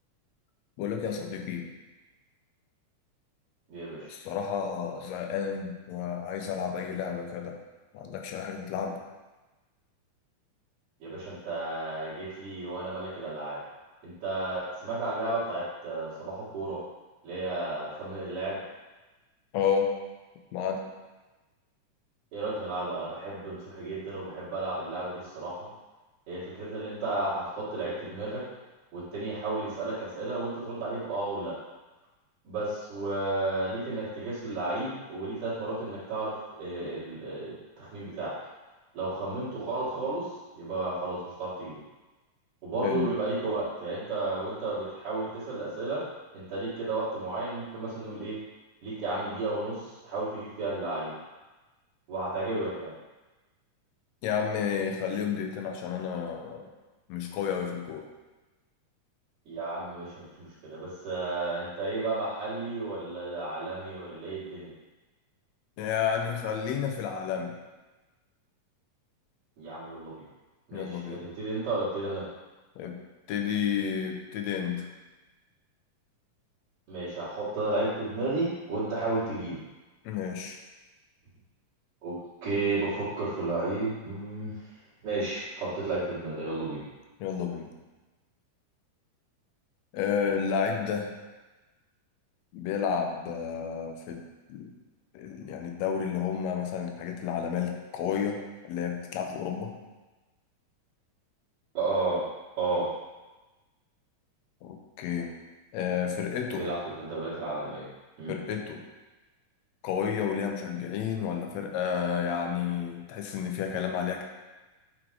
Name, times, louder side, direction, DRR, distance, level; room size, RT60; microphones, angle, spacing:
voice 1, 0.8-1.7 4.1-7.6 7.9-9.0 19.5-19.9 20.5-20.8 42.8-43.1 54.2-56.7 57.1-58.1 65.8-67.5 70.7-71.3 72.8-73.0 73.3-74.9 80.0-80.6 87.2-87.7 89.9-91.1 92.5-94.7 95.1-99.7 104.6-105.3 105.7-106.7 108.3-108.8 109.8-114.2, left 7 dB, 75° left, 3 dB, 1.7 m, -31 dB
voice 2, 3.7-4.2 11.0-13.6 14.0-16.8 17.2-18.6 22.3-25.7 26.3-28.4 28.9-31.5 32.4-36.3 36.6-38.3 38.9-40.3 40.5-41.8 42.6-46.0 46.3-48.4 48.8-51.1 52.1-52.9 59.5-64.7 69.6-70.1 70.7-72.2 76.9-79.6 82.0-82.1 82.4-84.5 85.0-86.8 101.7-102.2 102.6-102.9 106.5-107.9 108.2-108.4, right 2 dB, 50° right, -12 dB, 2.6 m, -33 dB
7.8 x 5.1 x 3.7 m, 1.2 s
omnidirectional pair, 3.7 m